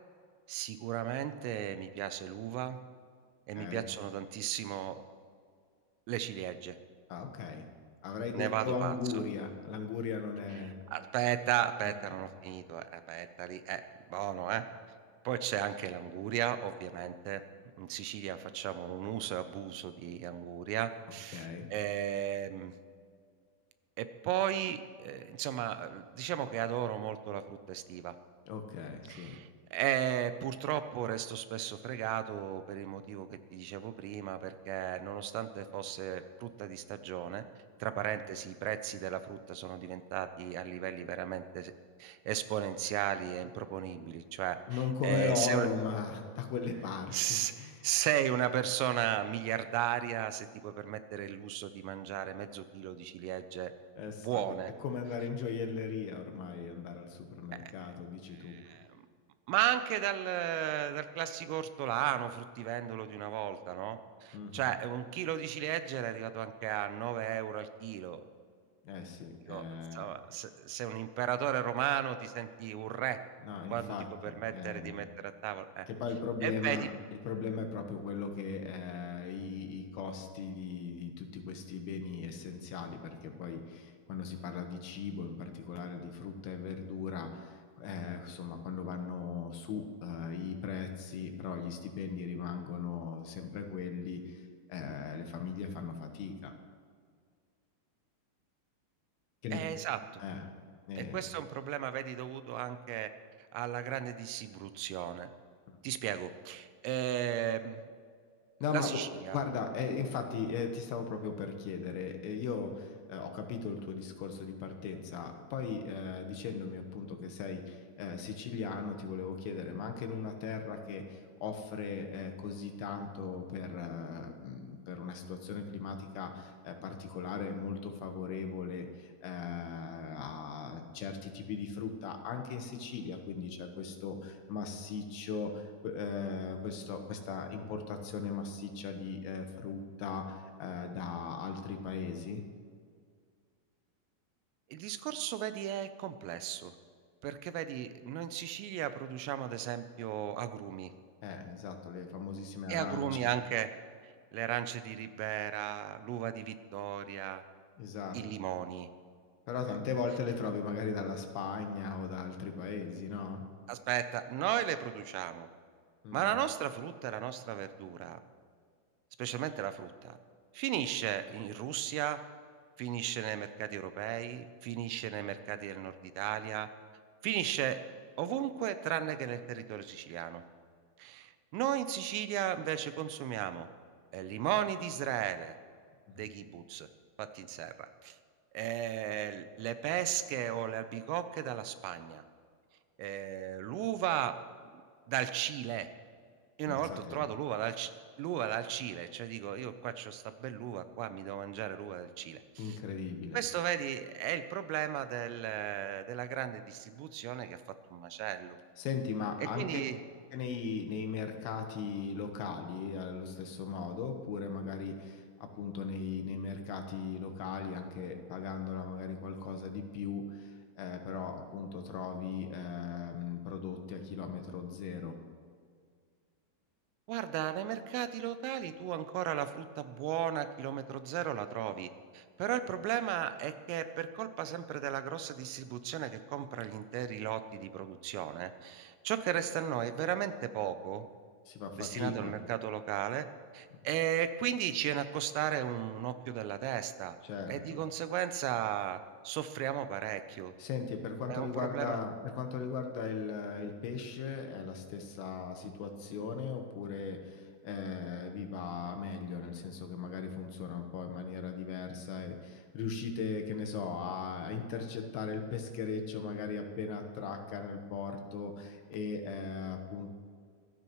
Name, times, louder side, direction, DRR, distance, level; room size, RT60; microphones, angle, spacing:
voice 1, 0.5-2.8 3.5-5.0 6.1-6.8 8.4-9.0 10.9-13.8 14.1-14.7 15.3-17.4 17.8-22.7 24.0-28.2 29.1-37.5 37.8-41.7 42.0-45.7 47.1-53.7 54.2-54.7 57.5-57.6 58.4-59.0 59.5-68.2 69.5-69.6 69.9-73.2 73.7-74.0 74.2-75.9 76.4-76.9 99.5-100.2 101.0-103.1 103.5-105.3 105.8-107.9 108.7-109.4 144.7-146.7 147.2-150.9 152.7-153.7 154.0-157.4 158.2-158.9 163.7-165.5 166.1-168.2 169.2-170.2 170.6-172.2 172.8-176.7 177.2-177.8 178.2-180.4 181.0-183.7 184.1-185.6 186.2-186.9 187.2-188.2 188.6-192.2 193.0-194.3 195.1-195.9 196.6-197.9 198.2-202.8 203.3-207.6 207.9-208.6 209.6-210.0 227.1-241.1 241.8-243.3 243.5-247.2 247.5-249.0 249.3-250.5 251.3-252.0, right 12 dB, 90° right, 11 dB, 3.4 m, -35 dB
voice 2, 7.1-7.7 8.0-10.8 11.8-12.2 21.3-21.7 28.5-29.4 44.7-47.8 54.0-54.5 54.8-58.8 64.3-64.6 68.8-70.1 73.4-75.0 75.9-76.9 77.2-96.5 99.4-99.6 100.2-100.5 100.9-101.2 108.6-109.0 109.3-142.4 151.2-153.1 157.8-158.2 159.5-163.4 166.0-166.4 186.1-186.2 196.7-197.2 202.6-203.4 208.8-209.8 210.3-225.2 241.5-242.3 247.3-247.5 250.6-270.1, left 6 dB, 85° left, 5 dB, 3.9 m, -38 dB
22.5 x 14.5 x 3.1 m, 2.1 s
omnidirectional pair, 5.8 m